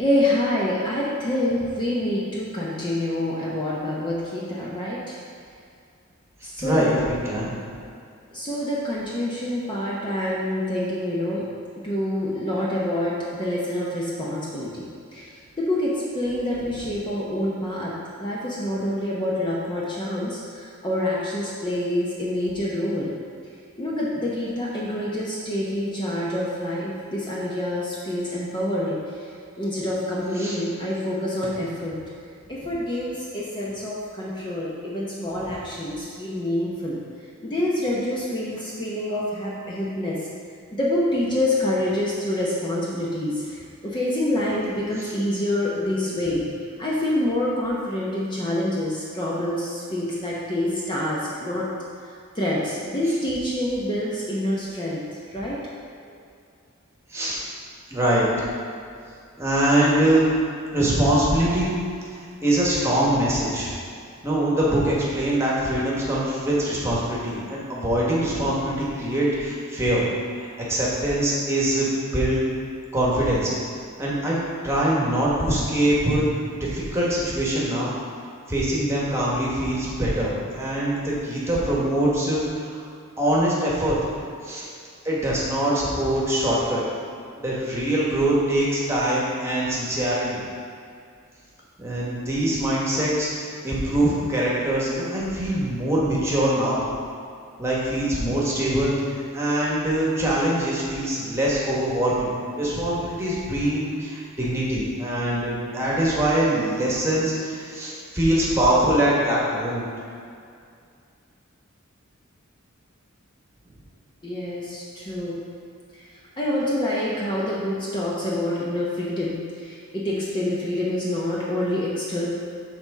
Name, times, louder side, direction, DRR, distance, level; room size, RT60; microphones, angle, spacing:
voice 1, 0.0-5.2 6.4-7.0 8.3-11.5 11.8-15.3 15.6-17.9 18.2-23.1 23.8-29.0 29.6-32.0 32.5-37.0 37.4-40.2 40.7-46.4 46.8-51.7 52.3-55.0 55.3-55.6 114.2-115.4 116.4-122.3, left 1 dB, 25° left, -6 dB, 0.8 m, -26 dB
voice 2, 6.6-7.5 30.4-30.5 35.5-35.6 57.1-57.4 57.9-58.4 59.4-60.3 60.7-61.7 62.4-63.7 64.2-70.0 70.4-72.4 72.9-73.5 74.0-74.4 74.6-76.3 76.6-77.9 78.5-82.4 83.2-84.0 84.4-84.7 85.0-86.8 87.4-90.4 91.8-93.3 93.6-96.8 97.6-109.8, right 1 dB, 15° right, -6 dB, 1.4 m, -23 dB
6.0 x 4.0 x 6.0 m, 2.3 s
head